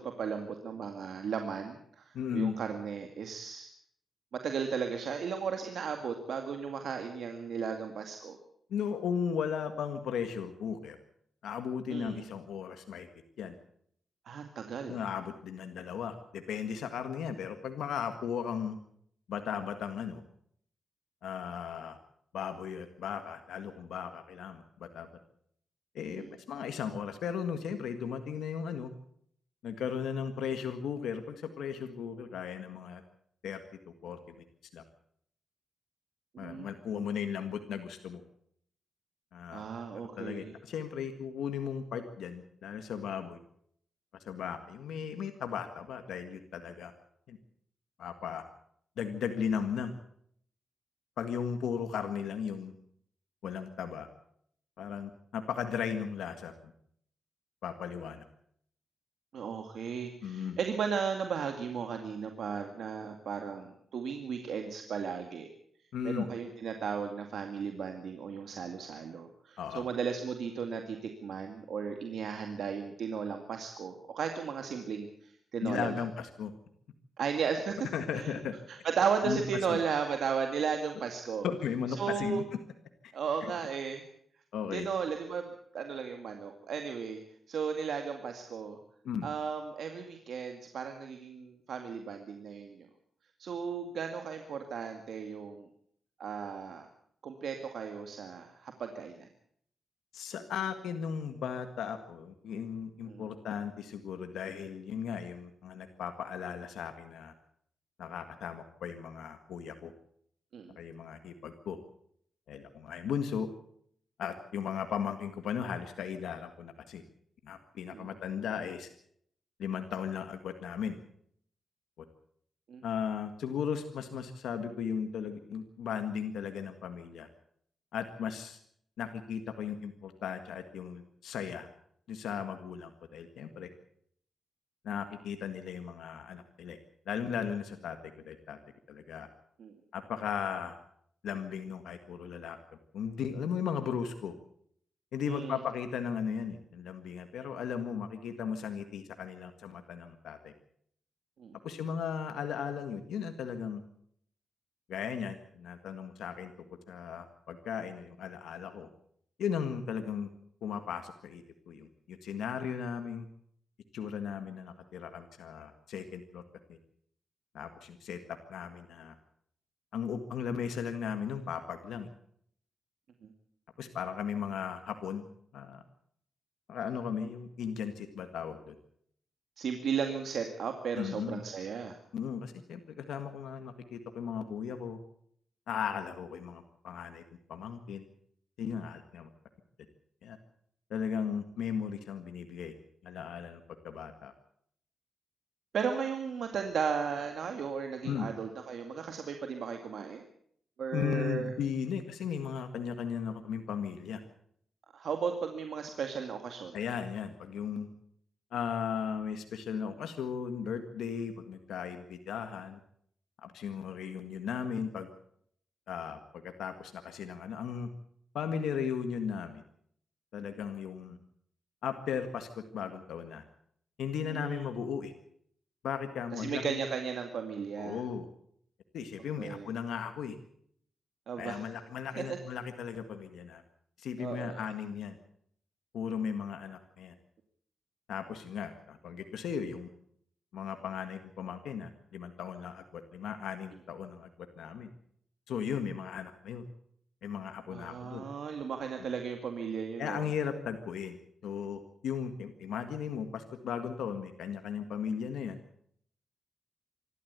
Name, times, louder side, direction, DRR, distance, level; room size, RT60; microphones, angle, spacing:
voice 1, 0.0-3.7 4.3-8.4 11.9-12.2 14.3-15.0 26.2-26.3 36.3-36.7 39.5-40.5 59.3-65.5 66.0-76.0 77.2-77.9 78.1-78.3 78.7-81.5 82.0-82.4 83.1-84.0 84.7-87.2 87.5-88.8 89.2-92.9 93.4-95.7 96.2-96.9 97.2-99.3 103.1-103.3 110.5-110.8 117.9-118.1 122.7-122.8 139.6-139.7 145.3-145.6 151.4-151.5 173.2-173.3 179.6-182.0 195.7-200.2 200.8-201.5 204.9-206.8 224.3-224.7 226.3-228.0 229.4-229.7 231.3-231.7 232.2-232.4 234.2-234.6 247.7-250.3, right 6 dB, 75° right, 5 dB, 2.1 m, -35 dB
voice 2, 2.1-2.5 8.7-11.0 11.4-13.1 13.4-13.5 14.9-18.8 19.3-20.2 21.2-22.0 22.3-25.1 26.0-28.9 29.6-33.0 33.4-33.6 34.0-34.4 34.7-34.8 36.4-38.2 39.3-39.6 40.2-43.4 44.3-46.9 47.3-47.4 48.0-48.4 49.0-49.9 51.2-52.7 53.4-54.1 54.8-56.7 57.6-58.2 60.2-60.6 65.9-66.3 69.6-69.8 75.6-76.5 77.9-78.5 79.2-79.4 79.7-79.8 81.4-82.4 83.0-83.1 83.4-83.5 84.5-84.9 89.0-89.4 100.1-107.3 108.0-109.9 110.8-111.8 112.5-113.5 114.2-117.0 117.4-118.9 119.6-121.0 122.8-127.3 127.9-128.6 129.0-131.7 132.1-133.7 134.8-136.8 137.1-138.6 138.9-139.3 139.9-140.8 141.2-142.6 142.9-144.3 145.1-150.5 151.6-153.8 154.9-156.5 156.9-158.9 159.4-160.3 160.6-163.3 163.9-166.4 166.7-166.8 167.5-168.2 168.5-169.1 169.9-172.1 173.8-175.2 175.5-175.8 176.7-178.8 181.0-181.4 182.1-185.0 185.7-187.2 187.5-188.0 188.6-189.3 190.2-190.4 190.9-192.7 193.0-194.3 198.0-198.3 200.9-204.2 206.7-207.9 208.5-212.8 213.4-215.1 215.9-217.9 218.3-219.6 220.3-221.2 221.8-223.4 224.0-225.1 225.8-226.8 227.8-228.3 228.9-230.4 231.4-233.6 234.0-235.2 235.9-237.1 238.1-239.9 240.5-244.3 244.6-244.9 245.5-246.7 247.2-248.3 250.0-251.2 251.4-255.6, left 7 dB, 90° left, 7 dB, 1.7 m, -36 dB
25.5 x 13.0 x 8.1 m, 0.67 s
cardioid pair, 75°, 0 cm